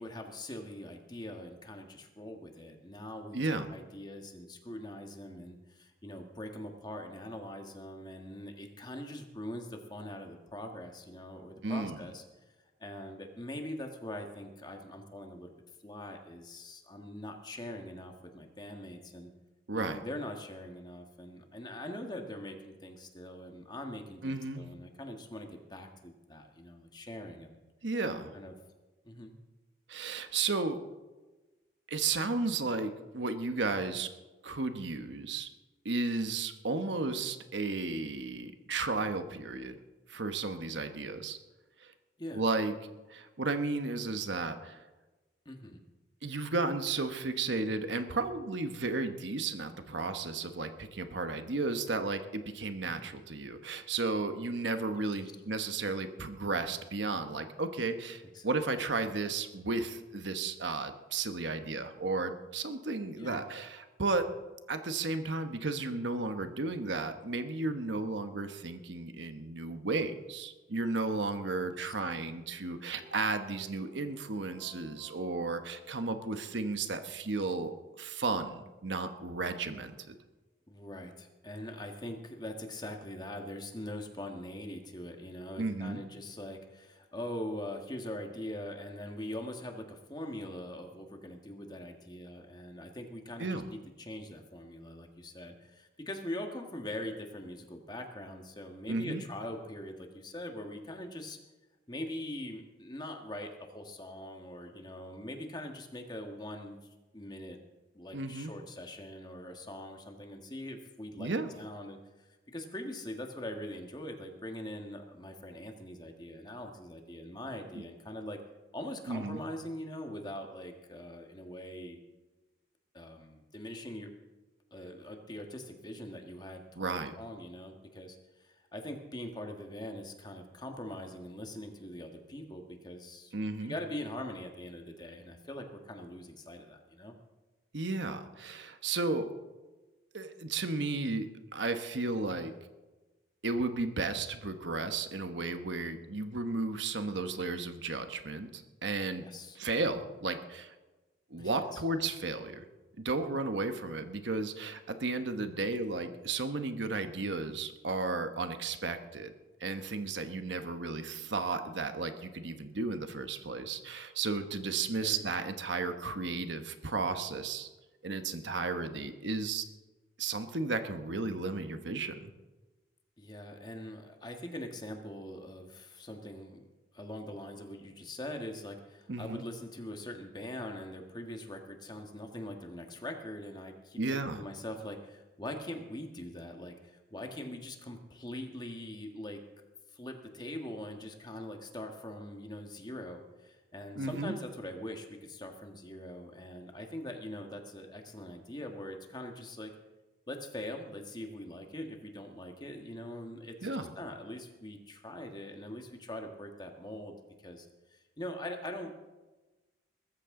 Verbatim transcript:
would have a silly idea and kind of just roll with it. Now we take Yeah. ideas and scrutinize them and, you know, break them apart and analyze them, and it kind of just ruins the fun out of the progress, you know, or the Mm. process. And maybe that's where I think I've, I'm falling a little bit flat is I'm not sharing enough with my bandmates, and you know Right. they're not sharing enough, and and I know that they're making things still, and I'm making things still, Mhm. and I kind of just want to get back to that, you know, like sharing and Yeah. kind of. Mhm. So it sounds like what you guys could use is almost a trial period for some of these ideas. Yeah. Like, what I mean is is that Mhm. you've gotten so fixated and probably very decent at the process of like picking apart ideas that like it became natural to you. So you never really necessarily progressed beyond like, okay, Makes what if I sense. try this with this uh, silly idea or something Yeah. that, but at the same time, because you're no longer doing that, maybe you're no longer thinking in new ways. You're no longer Yes. trying to add these new influences or come up with things that feel fun, not regimented. Right. And I think that's exactly that. There's no spontaneity to it, you know? It's kind of Mhm. just like, oh, uh, here's our idea. And then we almost have like a formula of what we're going to do with that idea. And I think we kind of just Yeah. need to change that formula, like you said, because we all come from very different musical backgrounds. So maybe a Mhm. trial period, like you said, where we kind of just maybe not write a whole song, or, you know, maybe kind of just make a one minute like short Mhm. session or a song or something and see if we like the Yeah. sound. And because previously that's what I really enjoyed, like bringing in my friend Anthony's idea and Alex's idea and my idea and kind of like almost Mhm. compromising, you know, without like uh in a way um diminishing your uh, uh, the artistic vision that you had towards the Right. song, you know, because I think being part of the band is kind of compromising and listening to the other people, because you got to Mhm. be in harmony at the end of the day, and I feel like we're kind of losing sight of that, you know. Yeah. So, eh, to me, I feel like it would be best to progress in a way where you remove some of those layers of judgment and Yes. fail. Like, walk Yes. towards failure. Don't run away from it because at the end of the day, like so many good ideas are unexpected and things that you never really thought that like you could even do in the first place. So to dismiss Very that true. entire creative process in its entirety is something that can really limit your vision. Yeah, and I think an example of something along the lines of what you just said is like I would Mhm. listen to a certain band and their previous record sounds nothing like their next record, and I keep thinking to Yeah. myself like, why can't we do that? Like, why can't we just completely like flip the table and just kind of like start from, you know, zero? And sometimes Mhm. that's what I wish, we could start from zero. And I think that, you know, that's an excellent idea where it's kind of just like, let's fail. Let's see if we like it. If we don't like it, you know, um, it's just Yeah. not. At least we tried it, and at least we try to break that mold because, you know, I I don't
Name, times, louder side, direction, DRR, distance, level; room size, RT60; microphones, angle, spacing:
voice 1, 0.0-12.2 12.8-15.5 15.8-19.3 19.7-27.6 28.3-28.5 29.0-29.4 42.2-42.4 45.4-45.8 52.8-53.2 58.3-58.5 63.2-63.4 71.7-71.9 80.7-101.4 101.9-106.8 107.1-107.6 107.9-111.3 111.6-118.4 118.7-122.0 122.9-124.1 124.7-126.9 127.2-133.3 133.6-137.1 149.2-149.6 151.4-151.8 165.0-165.5 173.2-176.6 176.9-189.4 189.9-199.7 200.3-209.0, left 1 dB, 25° left, 4 dB, 1.6 m, -43 dB
voice 2, 3.3-3.7 11.6-12.0 19.7-20.0 24.2-24.6 27.8-28.3 29.9-30.8 31.9-34.1 34.4-35.5 35.8-39.7 40.1-41.4 41.8-41.9 42.3-42.7 43.1-44.8 46.2-64.3 64.7-80.2 85.6-86.0 93.4-93.7 98.9-99.2 108.1-108.5 111.2-111.5 117.7-117.8 119.1-119.4 126.8-127.1 133.3-133.7 137.7-139.3 140.1-142.5 143.4-149.2 149.6-150.7 151.3-152.6 153.0-159.3 159.6-167.7 168.0-169.6 170.2-172.3 179.1-179.4 184.0-184.4 193.9-194.4 203.6-203.9, right 3 dB, 85° right, 8 dB, 1.1 m, -34 dB
sound 1, 72.6-76.9, right 3 dB, 10° right, 4.2 m, -59 dB
21.5 x 14.0 x 3.8 m, 1.2 s
head